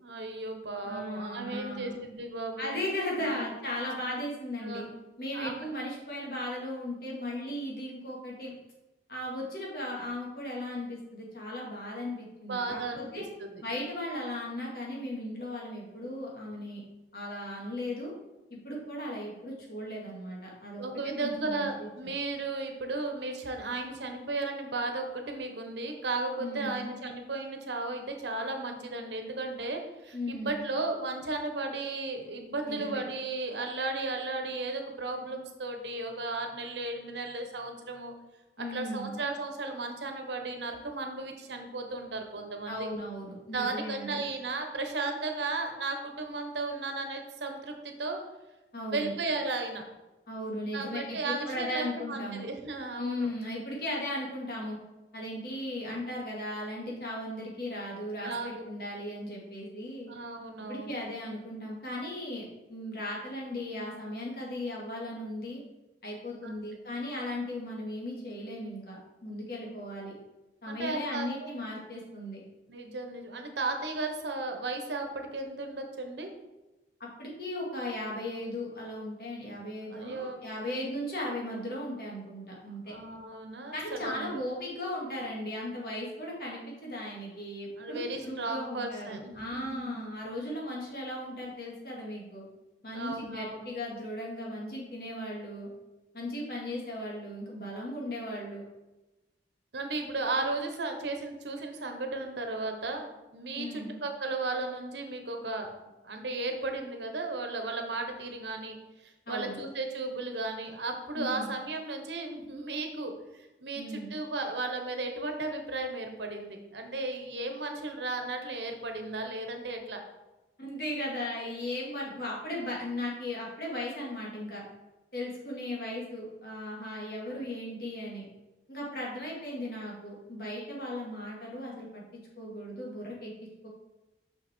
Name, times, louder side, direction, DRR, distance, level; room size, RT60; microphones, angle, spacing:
voice 1, 0.0-2.8 3.2-3.5 4.6-4.9 5.3-5.6 12.5-13.6 20.8-38.1 38.6-42.9 43.5-48.2 48.9-49.9 50.7-53.3 58.2-58.6 60.1-61.0 66.4-66.6 70.6-71.5 72.7-76.3 79.9-80.4 82.8-84.4 87.8-90.0 92.9-93.7 99.7-108.8 109.0-120.0, right 3 dB, 85° right, 4 dB, 1.1 m, -35 dB
voice 2, 0.8-2.0 2.6-4.8 5.2-8.5 9.1-13.3 13.6-16.8 17.1-18.1 18.6-21.7 26.4-26.9 30.1-30.7 32.7-33.0 38.6-39.2 42.7-44.2 48.7-49.1 50.3-52.4 53.0-54.8 55.1-60.1 60.7-65.6 66.0-70.1 70.6-72.4 77.0-82.9 83.7-92.4 92.8-95.7 96.1-98.6 103.5-104.0 109.3-109.6 111.2-111.6 113.8-114.2 120.6-124.6 125.1-128.2 128.7-132.0 132.4-133.3 133.6-133.7, left 1 dB, 55° left, -3 dB, 2.2 m, -37 dB
6.2 x 6.0 x 4.5 m, 1.0 s
head